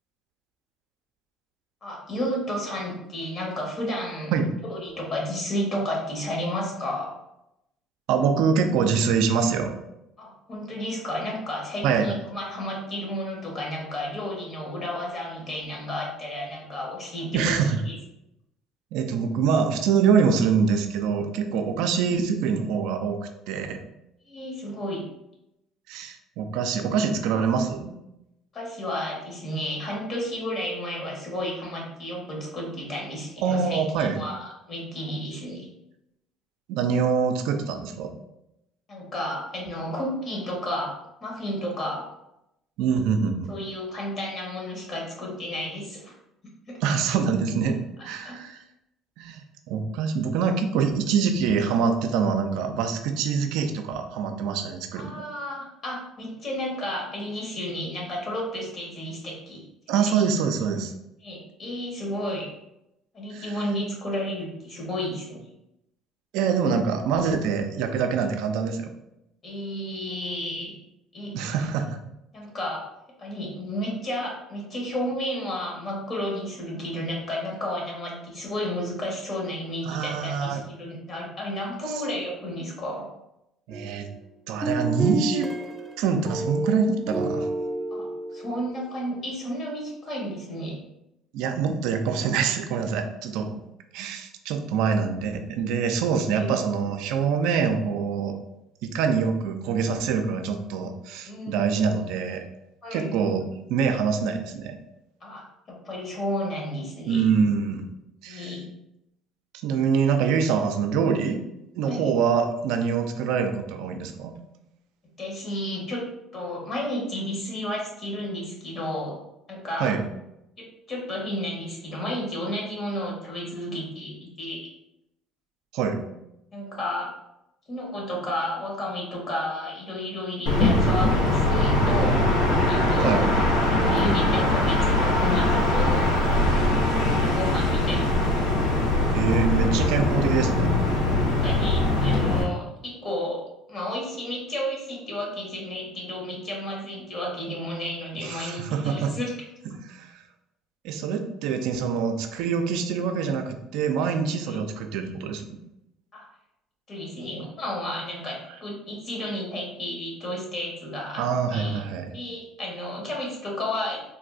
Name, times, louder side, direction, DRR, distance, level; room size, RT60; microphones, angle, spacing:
voice 1, 1.8-4.3 4.6-7.1 10.2-18.0 24.3-25.0 28.5-35.7 38.9-42.1 43.5-46.1 46.7-46.8 48.2-48.4 54.9-60.2 61.2-62.5 63.1-65.4 69.4-70.7 71.1-71.4 72.3-72.8 73.2-83.1 87.9-90.8 96.2-96.5 101.3-101.6 102.8-103.1 105.2-107.2 108.3-108.7 111.8-112.1 115.2-116.1 116.3-119.2 119.5-119.9 120.6-124.6 126.5-127.1 127.7-132.3 132.7-136.1 137.1-138.3 141.2-149.3 154.4-154.7 156.1-156.3 156.9-161.3 161.5-161.8 162.1-164.0, left 1 dB, 45° left, -2 dB, 1.3 m, -32 dB
voice 2, 8.1-9.7 11.8-12.1 17.3-17.8 18.9-23.8 25.9-27.9 33.4-34.2 36.7-38.1 42.8-43.5 46.8-47.8 48.0-48.6 49.2-55.1 59.9-60.9 63.3-63.5 66.3-68.9 71.3-72.0 79.9-80.6 83.7-84.1 84.5-85.5 86.0-87.5 91.3-93.6 93.9-98.3 98.8-102.4 102.9-103.4 103.7-104.8 107.1-107.9 108.2-108.5 109.6-111.4 111.8-114.3 119.8-120.0 125.7-126.0 133.0-133.3 139.1-140.7 148.2-149.1 149.7-150.1 150.8-155.6 161.2-162.1, right 6 dB, 80° right, 7 dB, 0.3 m, -25 dB
Spring Sleet song by James Marlowe, 83.7-84.2 84.6-88.9, right 1 dB, 10° right, 0.4 m, -30 dB
sound 1, 130.5-142.4, left 1 dB, 85° left, 0.8 m, -22 dB
3.5 x 2.3 x 2.5 m, 0.86 s
supercardioid pair, 80°, 0 cm